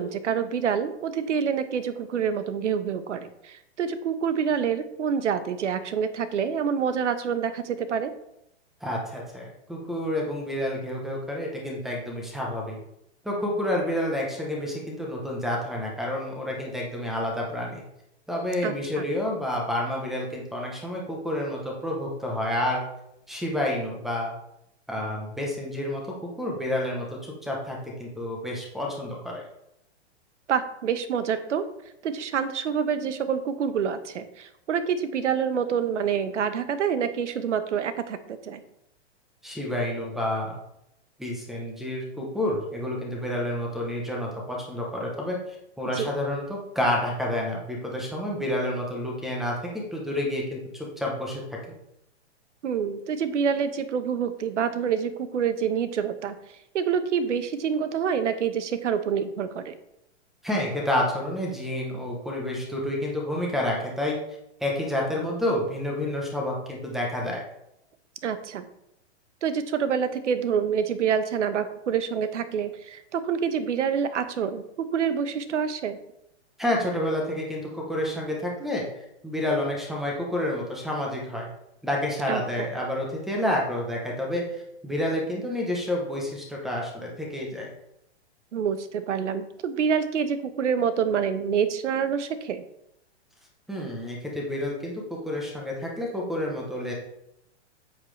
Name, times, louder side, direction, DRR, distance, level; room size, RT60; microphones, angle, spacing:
voice 1, 0.0-8.1 18.6-19.0 30.5-31.6 32.0-38.6 46.0-46.1 52.6-56.3 56.7-59.7 68.2-68.7 69.4-76.0 82.3-82.7 88.5-92.6, right 7 dB, 85° right, 11 dB, 1.1 m, -27 dB
voice 2, 8.8-12.8 13.2-17.8 18.3-22.8 23.3-24.3 24.9-29.4 39.4-40.6 41.2-45.4 45.8-51.4 60.4-64.2 64.6-67.4 76.6-78.8 79.2-81.5 81.8-87.7 93.7-96.9, left 1 dB, ahead, -2 dB, 0.8 m, -29 dB
8.5 x 7.4 x 3.3 m, 0.80 s
hypercardioid pair, 170°, 35 cm